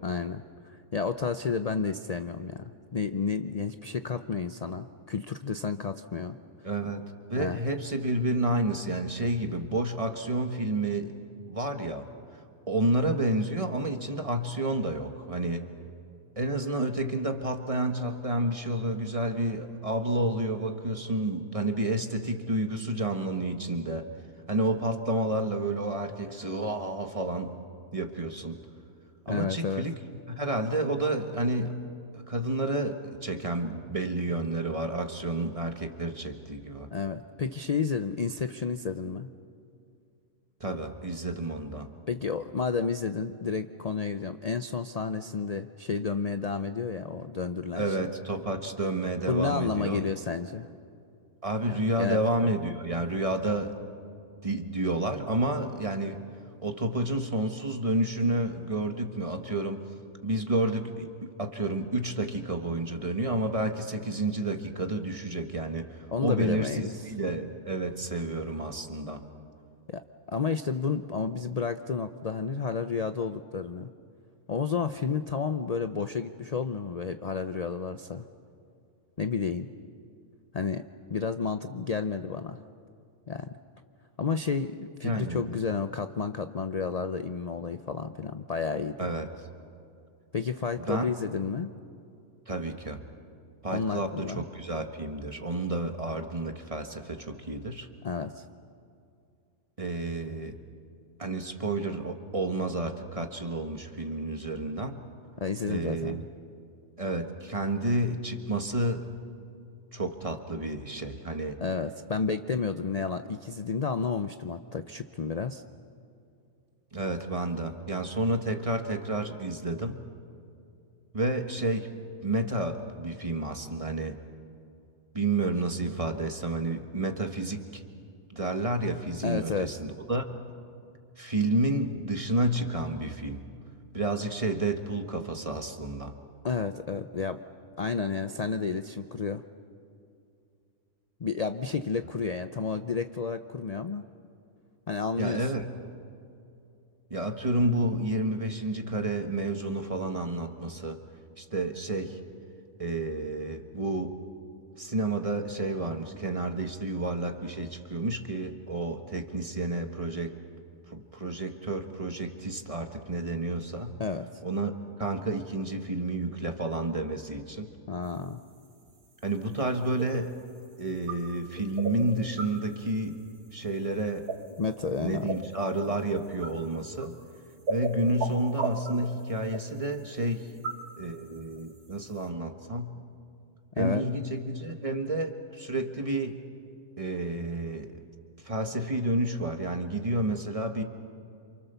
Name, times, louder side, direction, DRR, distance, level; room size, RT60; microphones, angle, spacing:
voice 1, 0.0-6.4 7.4-7.6 29.3-29.9 36.9-39.3 42.1-48.0 49.3-50.7 51.7-52.5 66.1-67.1 69.9-70.0 70.3-73.9 74.5-78.3 79.2-79.7 80.5-82.6 83.3-83.5 84.2-89.1 90.3-91.7 93.7-94.4 98.0-98.4 105.4-106.2 111.6-115.6 129.2-129.8 136.4-137.4 137.8-139.4 141.2-144.0 144.9-145.6 164.0-164.4 167.9-168.4 174.6-175.3 183.8-184.1, left 5 dB, 45° left, 9 dB, 0.5 m, -31 dB
voice 2, 6.6-7.0 7.3-11.1 11.5-12.1 12.7-15.6 16.4-24.1 24.5-27.6 27.9-28.6 29.2-30.0 30.3-31.8 32.1-36.9 40.6-41.9 47.7-50.0 51.4-53.7 54.4-56.2 56.6-59.8 60.2-69.2 85.0-85.4 89.0-89.3 90.9-91.1 92.5-93.0 93.6-97.9 99.8-100.6 101.2-105.0 105.7-106.2 107.0-109.1 109.9-111.6 116.9-120.0 121.1-121.9 122.2-124.2 125.1-127.8 128.3-130.4 131.2-133.4 133.9-136.1 145.2-145.6 147.1-151.0 151.4-152.2 152.8-154.2 154.8-160.4 160.9-164.0 164.4-164.7 165.0-167.7 169.2-170.3 170.8-173.2 173.5-174.3 175.0-177.1 177.7-180.5 181.0-183.0 183.8-186.4 187.0-188.0 188.4-190.8, right 1 dB, 25° right, 5 dB, 1.4 m, -30 dB
sound 1, 168.0-182.3, right 3 dB, 80° right, 2.5 m, -39 dB
29.0 x 27.5 x 6.9 m, 2.5 s
omnidirectional pair, 1.6 m